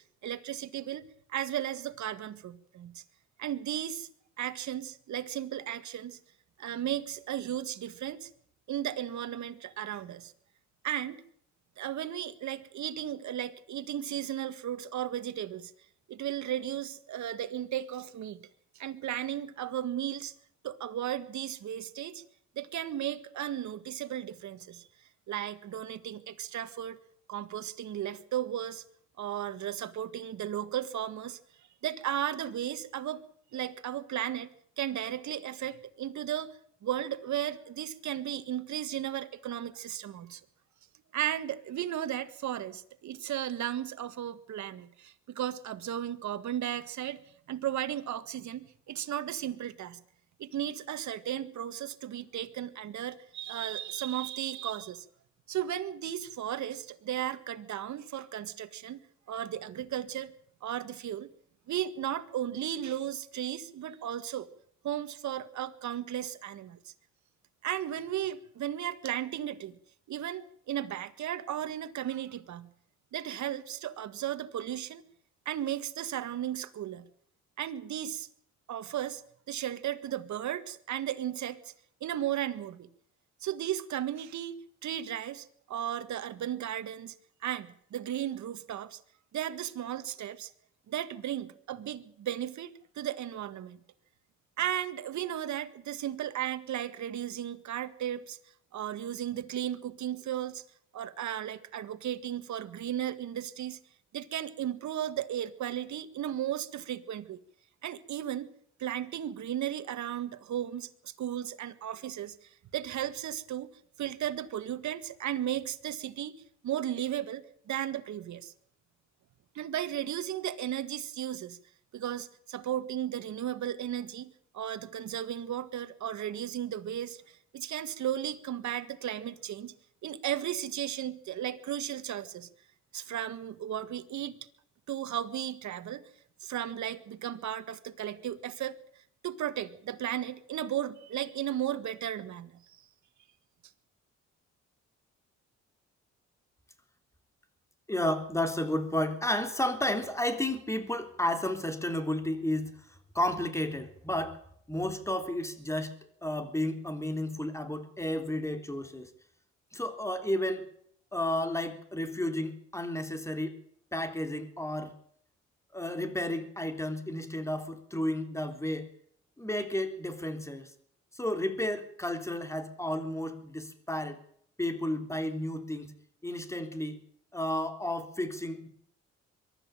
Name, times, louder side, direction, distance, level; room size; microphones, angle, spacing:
voice 1, 0.0-3.0 3.4-4.1 4.4-6.2 6.6-8.3 8.7-10.3 10.8-11.2 11.8-15.7 16.1-18.4 18.8-20.3 20.6-22.2 22.6-24.9 25.3-27.0 27.3-28.8 29.2-31.4 31.8-33.2 33.5-34.5 34.8-40.4 41.1-47.2 47.5-50.0 50.4-55.1 55.5-59.0 59.3-60.3 60.6-61.3 61.7-64.5 64.8-66.8 67.6-69.8 70.1-72.7 73.1-75.0 75.5-77.1 77.6-78.3 78.7-79.2 79.5-81.7 82.0-82.9 83.4-87.1 87.4-89.0 89.3-90.5 90.9-93.8 94.6-98.4 98.7-100.6 100.9-103.8 104.1-107.4 107.8-108.5 108.8-113.7 114.0-118.5 119.6-121.6 121.9-129.7 130.0-132.5 132.9-134.3 134.9-136.1 136.4-138.8 139.2-142.8, right 11 dB, 70° right, 1.8 m, -35 dB
voice 2, 147.9-154.4 154.7-155.9 156.2-159.1 159.7-160.7 161.1-163.6 163.9-164.9 165.7-168.9 169.4-170.7 171.1-174.2 174.6-175.9 176.2-177.0 177.3-178.7, left 1 dB, 10° left, 3.6 m, -32 dB
23.0 x 13.5 x 9.0 m
cardioid pair, 90°, 30 cm